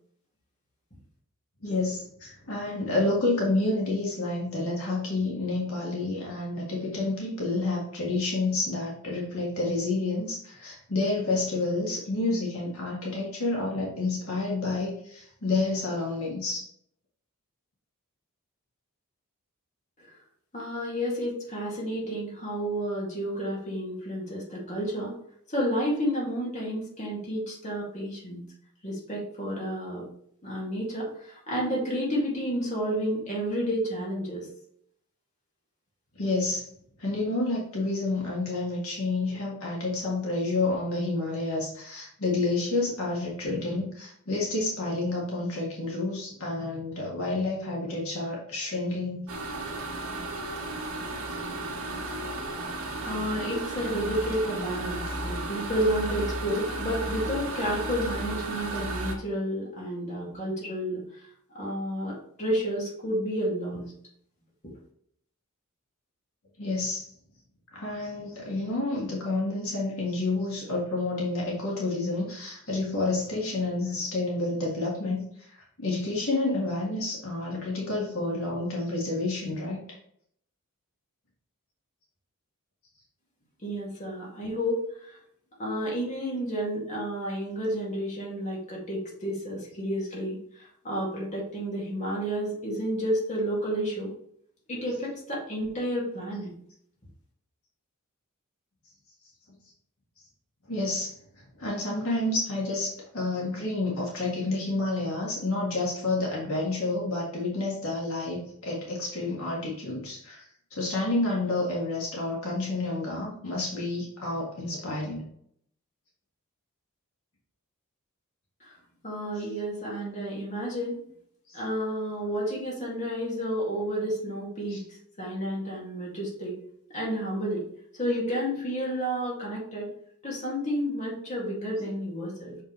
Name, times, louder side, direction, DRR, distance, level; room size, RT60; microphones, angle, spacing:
voice 1, 1.6-16.6 36.2-36.7 37.0-49.3 66.6-67.0 67.7-79.8 100.7-101.1 101.6-110.4 110.7-115.2 121.5-121.6 124.7-124.8, left 2 dB, 65° left, -3 dB, 1.7 m, -29 dB
voice 2, 20.5-25.1 25.5-28.4 28.8-30.1 30.4-34.5 53.0-61.0 61.5-63.8 83.6-84.8 85.6-94.1 94.7-96.5 118.6-118.7 119.0-121.0 121.5-124.8 125.2-126.6 126.9-127.6 128.0-129.9 130.2-132.6, equal, 35° left, -4 dB, 2.3 m, -31 dB
sound 1, 49.3-59.2, right 2 dB, 70° right, 1.4 m, -34 dB
6.2 x 5.2 x 3.1 m, 0.67 s
head